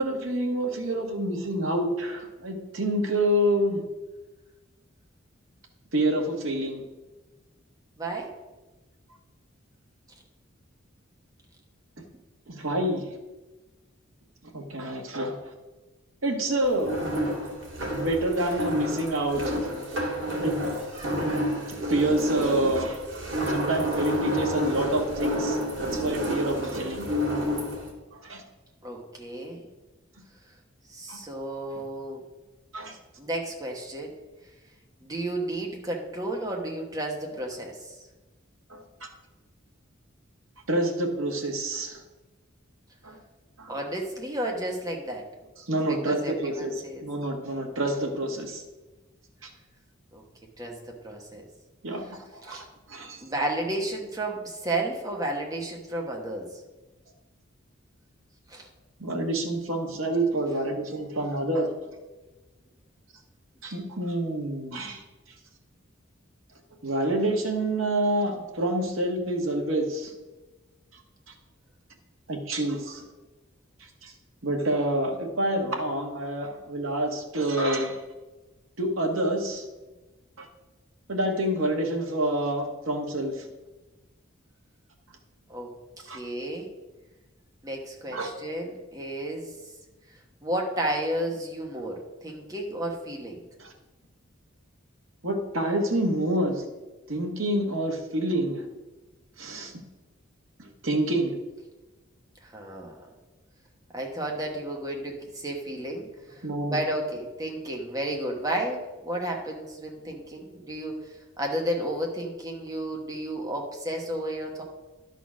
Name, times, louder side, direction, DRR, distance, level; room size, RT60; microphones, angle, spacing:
voice 1, 0.0-3.8 5.9-6.8 12.5-13.0 14.4-15.4 16.2-17.0 17.9-19.6 20.4-20.5 21.9-23.0 23.5-27.1 28.1-28.4 31.1-31.2 32.7-33.0 38.7-39.1 40.7-42.0 43.0-43.2 43.6-43.7 45.7-46.7 47.0-48.6 49.4-49.5 51.8-53.2 59.0-61.7 63.6-65.0 66.8-70.1 70.9-71.0 72.3-73.0 74.0-74.1 74.4-78.0 78.8-79.6 80.4-80.5 81.1-83.5 86.1-86.2 88.1-88.3 93.6-93.7 95.2-96.7 97.1-98.6 99.4-99.7 100.6-101.4 106.4-106.8, right 1 dB, 75° right, 2 dB, 1.4 m, -27 dB
voice 2, 8.0-8.3 28.8-29.7 30.9-32.2 33.2-34.2 35.0-38.0 43.7-45.3 45.9-47.0 50.1-50.2 50.6-51.5 52.4-52.6 53.2-56.6 58.5-58.7 85.5-86.7 87.6-89.5 90.4-93.5 102.4-103.0 103.9-114.6, right 1 dB, 15° right, 0 dB, 1.2 m, -32 dB
sound 1, 16.6-27.9, equal, 60° right, 2.2 m, -29 dB
11.0 x 4.1 x 6.2 m, 1.1 s
head